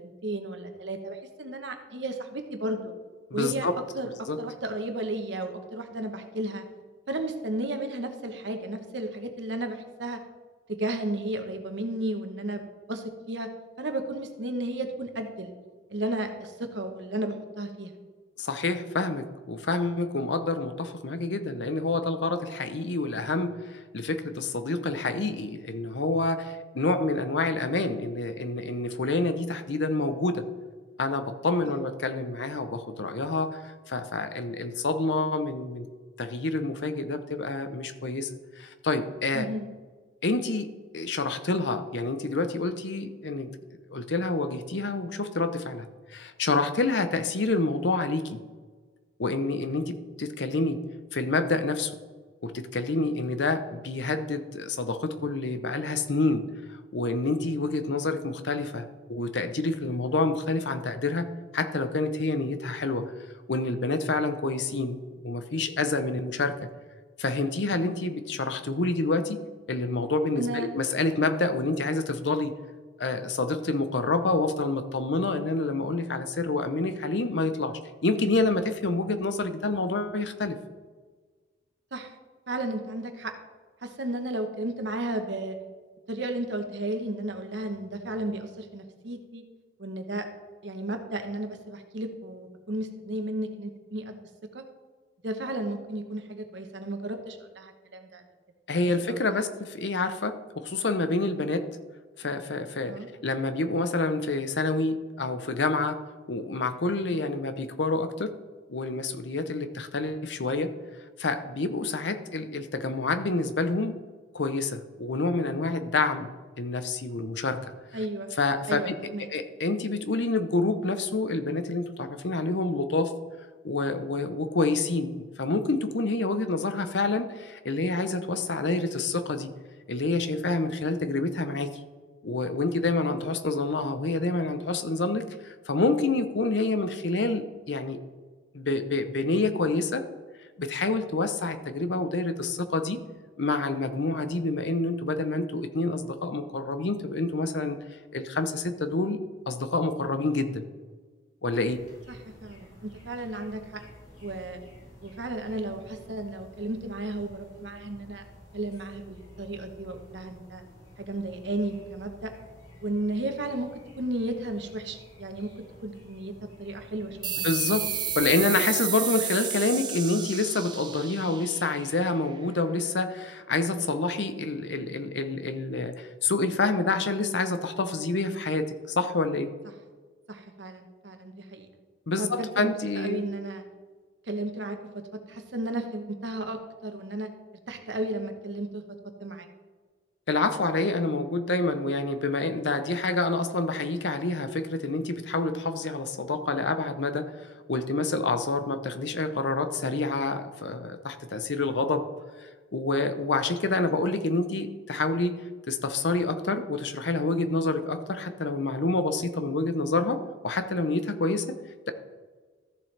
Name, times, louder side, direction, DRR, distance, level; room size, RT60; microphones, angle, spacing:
voice 1, 0.0-2.9 3.3-3.7 3.9-6.7 7.1-10.2 10.7-12.6 12.9-13.5 13.8-15.5 15.9-17.9 39.3-39.7 70.3-70.7 81.9-82.1 82.5-83.3 83.8-85.6 86.1-89.4 89.8-90.3 90.6-94.2 94.5-94.6 95.2-98.2 99.0-99.4 102.8-103.1 117.9-118.3 118.7-119.3 152.1-153.8 154.2-154.6 155.0-158.2 158.5-160.6 161.0-162.3 162.8-163.7 164.0-165.5 165.8-167.5 180.3-181.7 182.1-183.6 184.3-187.3 187.7-188.8 189.2-189.5, right 1 dB, 80° right, 6 dB, 1.1 m, -33 dB
voice 2, 3.3-3.7 4.0-4.4 18.4-30.4 31.0-35.9 36.2-38.3 38.6-39.5 40.2-43.5 43.9-48.4 49.2-50.8 51.1-52.0 52.4-56.4 56.7-61.3 61.5-63.1 63.5-66.6 67.2-69.4 69.7-72.5 73.0-80.6 98.7-101.7 102.2-102.9 103.2-106.0 106.3-108.3 108.7-110.7 111.2-114.0 114.3-117.6 118.4-118.9 119.3-123.1 123.6-129.5 129.9-131.7 132.2-138.0 138.5-140.0 140.6-143.0 143.4-147.8 148.1-149.2 149.5-150.6 151.4-151.8 167.4-167.8 168.2-179.5 182.1-183.2 190.3-202.1 202.4-205.3 205.7-211.6, left 3 dB, 75° left, 10 dB, 0.7 m, -28 dB
sound 1, 151.7-168.4, equal, 40° left, 3.1 m, -51 dB
sound 2, 167.2-172.4, right 9 dB, 25° right, 0.4 m, -32 dB
14.0 x 7.1 x 3.3 m, 1.4 s
head